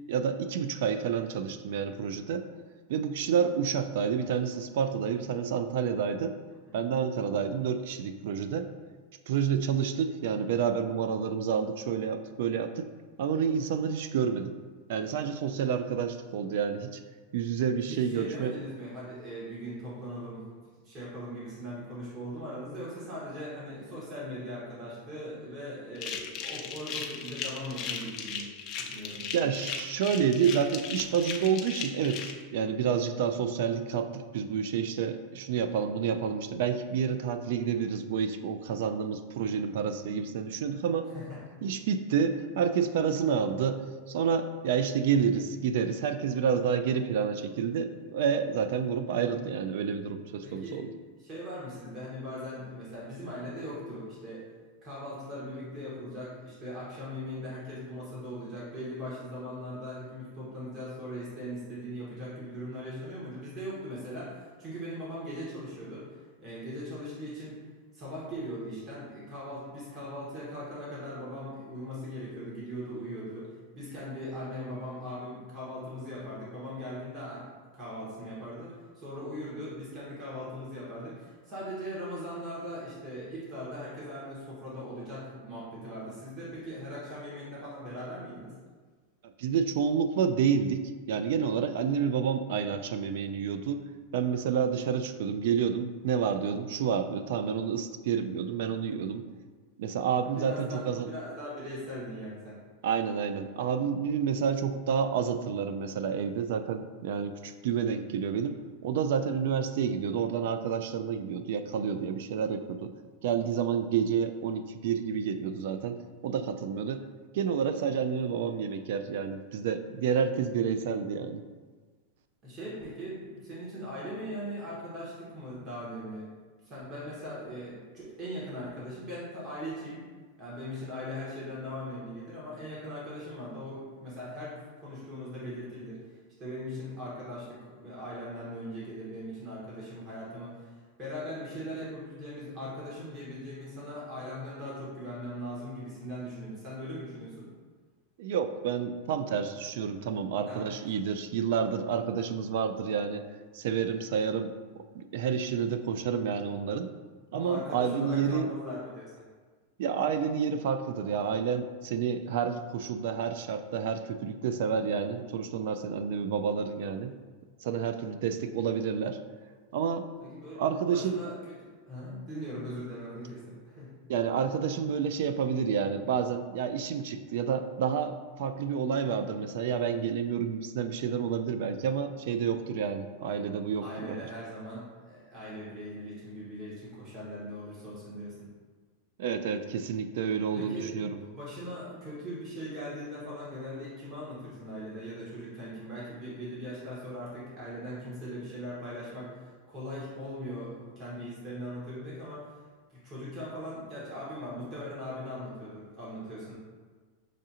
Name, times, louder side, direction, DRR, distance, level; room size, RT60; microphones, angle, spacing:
voice 1, 0.1-2.5 2.9-6.4 6.7-8.7 9.3-12.9 13.2-14.6 14.9-17.0 17.3-18.5 29.3-41.1 41.6-43.8 44.1-50.9 89.4-93.8 94.1-99.2 99.8-101.1 102.8-108.6 108.8-112.9 113.2-116.0 116.2-117.0 117.3-121.4 148.2-153.2 153.5-154.5 154.9-156.9 157.3-158.5 159.8-167.1 167.6-169.2 169.7-170.1 170.6-171.2 174.1-184.3 189.2-191.2, right 7 dB, 70° right, 9 dB, 0.3 m, -29 dB
voice 2, 17.8-29.3 41.1-41.4 50.4-50.8 51.2-54.4 54.8-67.6 67.9-88.6 100.2-100.8 101.1-102.6 122.4-126.3 126.6-130.0 130.4-136.0 136.4-147.5 150.4-150.8 157.3-159.2 170.2-170.6 170.9-171.3 171.9-173.9 183.8-188.5 190.5-202.5 202.9-206.5, equal, 25° right, -8 dB, 1.5 m, -40 dB
sound 1, 26.0-32.3, left 7 dB, 40° left, 0.5 m, -37 dB
6.3 x 2.5 x 2.8 m, 1.4 s
supercardioid pair, 135°, 0 cm